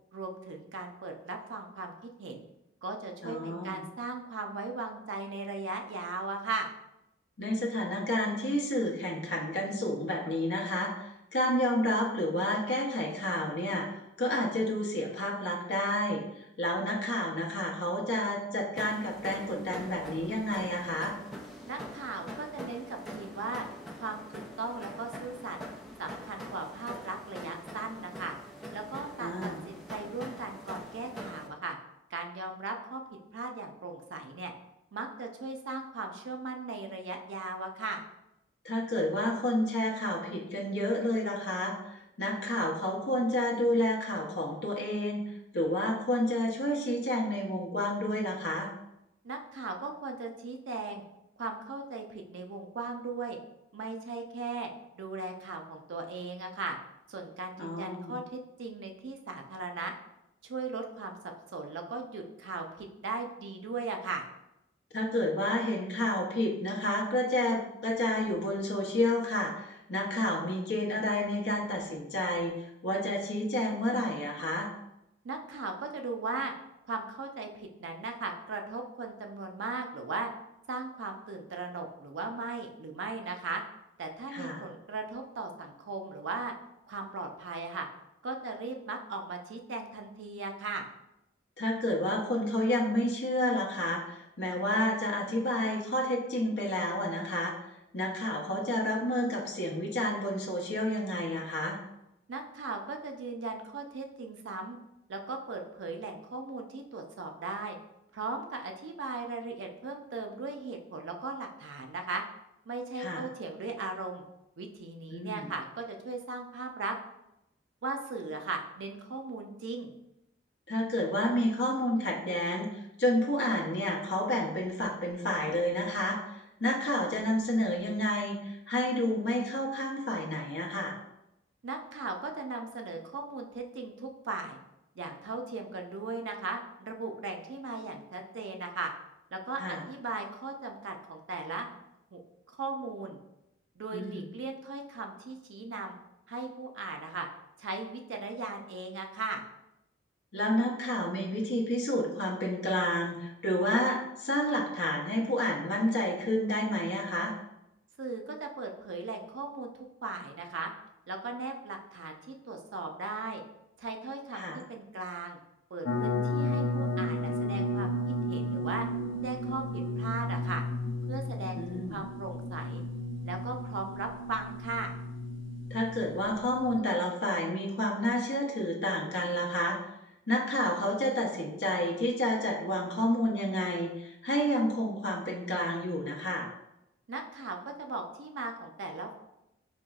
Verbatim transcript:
รวมถึงการเปิดรับฟังความคิดเห็นก็จะช่วยเป็นการสร้างความไว้วางใจในระยะยาวอะค่ะในสถานการณ์ที่สื่อแข่งขันกันสูงแบบนี้นะคะการยอมรับหรือว่าแก้ไขข่าวเนี่ยก็อาจจะดูเสียภาพลักษณ์ได้แล้วนักข่าวนะคะเขาจะจัดการกับแรงกดดันแบบนี้ยังไงอะคะนักข่าวก็จะเน้นกับทีมว่าความถูกต้องแล้วก็ซื่อสัตย์สำคัญกว่าภาพลักษณ์ระยะสั้นนะคะแล้วก็การตัดสินใจร่วมกันก่อนแก้ข่าวอะค่ะการยอมรับข้อผิดพลาดอย่างโปร่งใสเนี่ยมักจะช่วยสร้างความเชื่อมั่นในระยะยาวอะค่ะถ้าเกิดว่าคนแชร์ข่าวผิดกันเยอะเลยล่ะคะนักข่าวเขาควรจะดูแลข่าวของตัวเองหรือว่าควรจะช่วยชี้แจงในวงกว้างด้วยล่ะคะนักข่าวก็ควรจะชี้แจงความเข้าใจผิดในวงกว้างด้วยไม่ใช่แค่ดูแลข่าวของตัวเองอะค่ะส่วนการอ๋อยืนยันข้อเท็จจริงในที่สาธารณะช่วยลดความสับสนแล้วก็หยุดข่าวผิดได้ดีด้วยอะค่ะ ถ้าเกิดว่าเห็นข่าวผิดนะคะกระจายกระจายอยู่บนโซเชียลค่ะนักข่าวมีเกณฑ์อะไรในการตัดสินใจว่าจะชี้แจงเมื่อไหร่อะคะนักข่าวก็จะดูว่าความเข้าใจผิดนั้นนะคะกระทบคนจำนวนมากหรือว่าสร้างความตื่นตระหนกหรือว่าไม่หรือไม่นะคะแต่ถ้ามีค่ะผลกระทบต่อสังคมหรือว่าความปลอดภัยอะค่ะก็จะรีบมักออกมาชี้แจงทันทีอะค่ะ ถ้าเกิดว่าคนเขายังไม่เชื่อล่ะคะแม้ว่าจะอธิบายข้อเท็จจริงไปแล้วอะนะคะนักข่าวเขาจะรับมือกับเสียงวิจารณ์บนโซเชียลยังไงอะคะนักข่าวก็จะยืนยันข้อเท็จจริงซ้ำแล้วก็เปิดเผยแหล่งข้อมูลที่ตรวจสอบได้พร้อมกับอธิบายรายละเอียดเพิ่มเติมด้วยเหตุผลแล้วก็หลักฐานนะคะไม่ใช่ค่ะโต้เถียงด้วยอารมณ์วิธีนี้อืเนี่ยม ค่ะก็จะช่วยสร้างภาพลักษณ์ว่าสื่ออะค่ะเน้นข้อมูลจริง ถ้าเกิดว่ามีข้อมูลขัดแย้งจนผู้อ่านเนี่ยเขาแบ่งเป็นฝักเป็นฝ่ายเลยนะคะนักข่าวจะนำเสนอยังไงให้ดูไม่เข้าข้างฝ่ายไหนอะค่ะนักข่าวก็จะนำเสนอข้อมูลเท็จจริงทุกฝ่ายอย่างเท่าเทียมกันด้วยนะคะระบุแหล่งที่มาอย่างชัดเจนนะคะแล้วก็อค่ะธิบายข้อจำกัดของแต่ละข้อมูลโดยอืมหลีกเลี่ยงถ้อยคำที่ชี้นำให้ผู้อ่านนะคะใช้วิจารณญาณเองอะค่ะ แล้วนักข่าวมีวิธีพิสูจน์ความเป็นกลางหรือว่าสร้างหลักฐานให้ผู้อ่านมั่นใจขึ้นได้ไหมอะคะสื่อก็จะเปิดเผยแหล่งข้อมูลทุกฝ่ายนะคะ แล้วก็แนบหลักฐานที่ตรวจสอบได้ ใช้ถ้อยค่ะคำที่เป็นกลาง เปิดพื้นที่ให้ผู้อ่านน่ะแสดงความคิดเห็นหรือว่าแจ้งข้อผิดพลาดอะค่ะเพื่อแสดงอืถึงความโปม ร่งใส แล้วก็พร้อมรับฟังค่ะ ถ้าเกิดว่าข้อมูลแต่ละฝ่ายมีความน่าเชื่อถือต่างกันล่ะคะนักข่าวเขาจะตัดสินใจที่จะจัดวางข้อมูลยังไงให้ยังคงความเป็นกลางอยู่นะคะนักข่าวก็จะบอกที่มาของแต่ละ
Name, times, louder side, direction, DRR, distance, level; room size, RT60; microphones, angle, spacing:
voice 1, 0.1-2.4 2.8-6.7 21.7-23.7 24.0-25.6 26.0-28.4 28.7-31.8 32.1-34.5 34.9-38.0 49.2-51.0 51.4-53.4 53.7-54.7 54.9-56.8 57.1-59.9 60.4-61.2 61.5-64.2 75.2-76.5 76.9-80.3 80.7-83.6 84.0-86.5 86.9-87.9 88.2-90.9 102.3-104.8 105.1-107.8 108.1-112.2 112.7-114.2 114.6-116.9 117.8-119.9 131.6-134.6 135.0-138.9 139.3-141.8 142.1-142.2 142.5-143.2 143.8-146.0 146.3-147.3 147.6-149.4 158.0-160.7 161.1-163.4 163.8-165.4 165.7-168.9 169.2-170.6 171.1-172.8 173.2-174.9 187.1-189.2, right 3 dB, 85° right, 5 dB, 0.5 m, -38 dB
voice 2, 3.2-3.8 7.4-16.2 16.6-21.1 29.2-29.6 38.6-48.7 57.6-58.1 64.9-72.6 72.8-74.7 84.3-84.6 91.6-97.5 97.9-101.8 113.0-113.2 115.1-115.5 120.7-130.9 139.6-139.8 143.9-144.2 150.3-157.3 164.3-164.6 171.5-172.0 175.7-179.8 180.3-186.5, left 1 dB, 65° left, -1 dB, 0.7 m, -30 dB
sound 1, 18.8-31.5, equal, ahead, 0.3 m, -44 dB
sound 2, 165.9-176.8, left 1 dB, 85° left, 0.3 m, -33 dB
4.2 x 2.9 x 2.3 m, 0.85 s
head